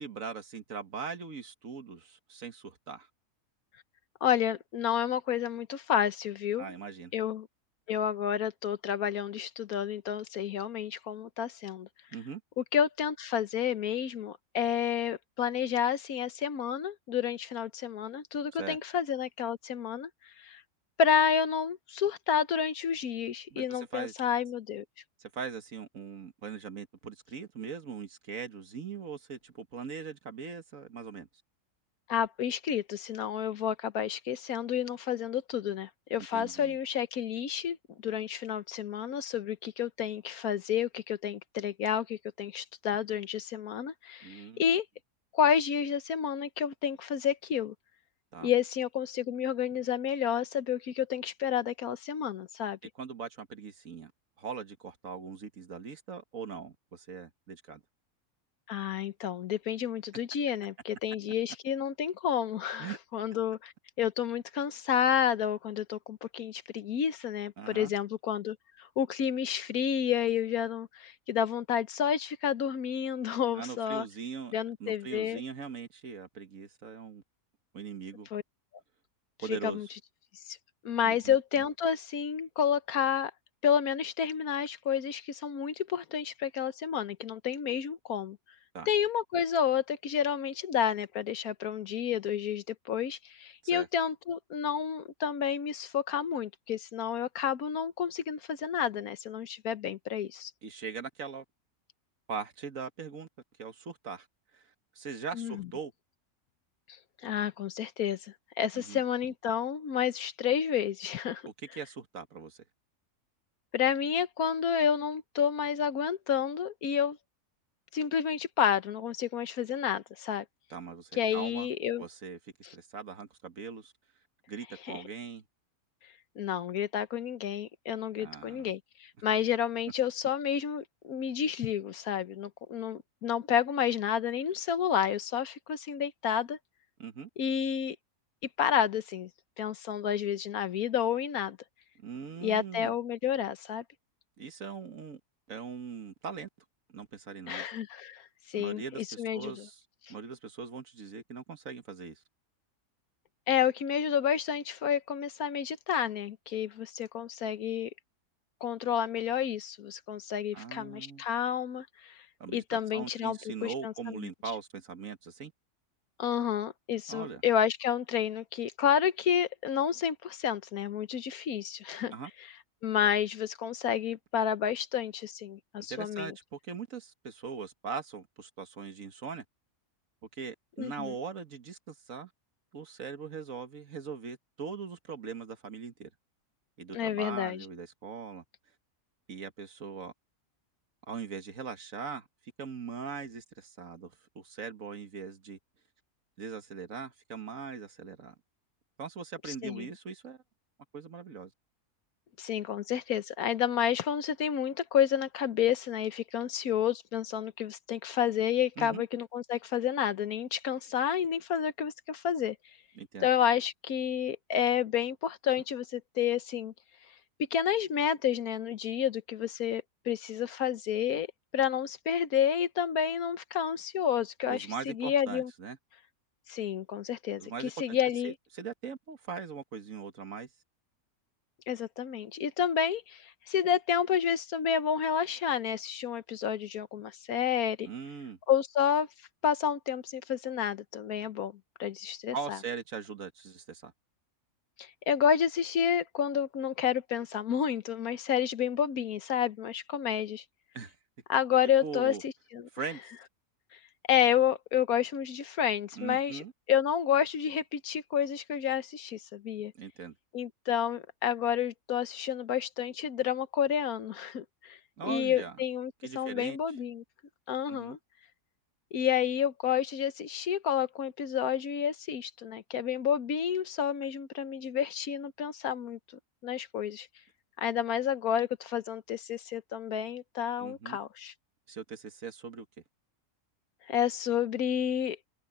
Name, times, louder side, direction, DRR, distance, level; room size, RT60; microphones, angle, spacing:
voice 1, 0.0-3.1 6.6-7.1 12.1-12.4 18.5-18.8 23.5-24.1 25.2-31.3 36.3-36.8 44.2-44.6 48.3-48.5 53.0-54.1 54.4-57.8 62.8-63.0 67.6-67.9 73.5-74.5 74.8-77.2 77.7-78.3 79.4-79.9 81.0-81.4 88.7-88.9 93.6-93.9 100.6-101.4 102.3-103.3 103.6-104.3 104.5-104.6 105.0-105.9 108.7-109.0 111.8-112.6 120.7-121.7 122.0-122.4 122.7-123.9 124.5-125.4 128.2-128.7 137.0-137.3 142.0-142.9 144.4-145.2 145.5-146.5 146.9-147.6 148.5-149.8 150.1-152.2 160.5-161.2 162.4-165.5 167.1-167.4 172.1-172.3 175.9-179.4 180.3-182.3 182.7-186.1 186.8-188.4 189.3-190.1 191.1-192.3 192.6-195.6 196.4-198.3 199.0-200.4 200.9-201.5 208.8-209.0 213.0-213.3 224.5-225.8 227.4-228.0 228.2-230.5 237.9-238.4 242.3-243.9 250.7-251.0 251.8-252.2 252.7-253.0 255.9-256.5 259.8-260.1 265.0-265.6 266.0-266.6 267.7-268.0 280.6-281.0 281.7-282.7, right 6 dB, 65° right, 1.9 m, -41 dB
voice 2, 4.2-6.7 7.1-7.5 7.9-11.9 12.6-20.1 20.4-20.6 21.0-24.8 32.1-37.8 38.0-44.8 45.3-47.7 48.4-52.8 58.7-63.7 64.0-74.1 74.5-75.4 78.3-78.4 79.5-79.9 80.5-80.6 80.8-83.3 83.6-88.4 88.9-100.5 105.3-105.6 107.2-111.4 113.7-117.2 117.9-120.4 121.2-122.1 124.9-125.0 126.4-136.6 137.4-138.0 138.6-139.3 139.6-141.6 142.4-143.8 147.5-149.7 153.5-157.9 158.6-162.2 162.5-164.3 166.2-172.1 172.8-176.3 180.8-181.1 186.9-187.6 199.6-199.9 202.4-212.5 213.2-216.7 217.5-221.3 221.5-225.5 226.5-228.3 231.7-237.9 238.5-239.1 239.4-241.5 241.8-242.6 244.8-250.4 251.3-252.7 253.7-253.8 254.1-256.4 256.7-259.7 260.3-264.8 265.0-267.0 267.5-268.0 268.9-276.0 276.4-277.1 277.6-281.3 283.9-285.2, left 9 dB, 75° left, 1.4 m, -30 dB
open air
omnidirectional pair, 1.6 m